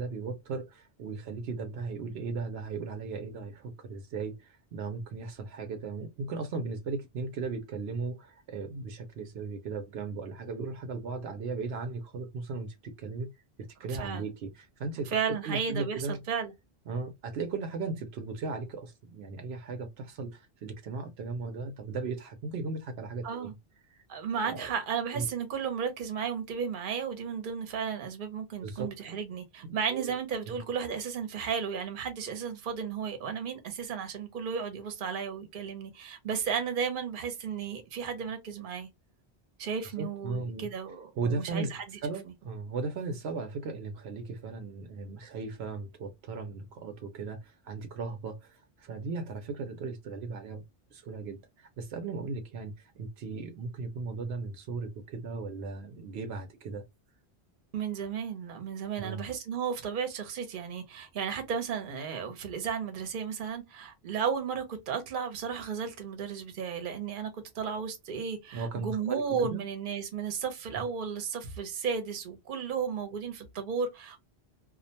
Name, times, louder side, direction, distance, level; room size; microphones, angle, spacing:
voice 1, 0.0-13.3 13.8-15.2 15.4-16.2 16.9-23.5 24.4-24.7 25.1-25.3 28.6-29.2 29.6-30.1 30.5-30.6 40.0-40.7 41.2-41.7 42.0-50.6 50.9-56.8 59.0-59.3 68.5-69.2 69.5-69.7, right 4 dB, 80° right, 0.8 m, -37 dB
voice 2, 13.9-14.3 15.1-16.5 23.2-23.5 24.1-38.9 39.6-42.0 57.7-74.2, right 6 dB, 55° right, 0.8 m, -34 dB
2.4 x 2.1 x 2.6 m
omnidirectional pair, 1.1 m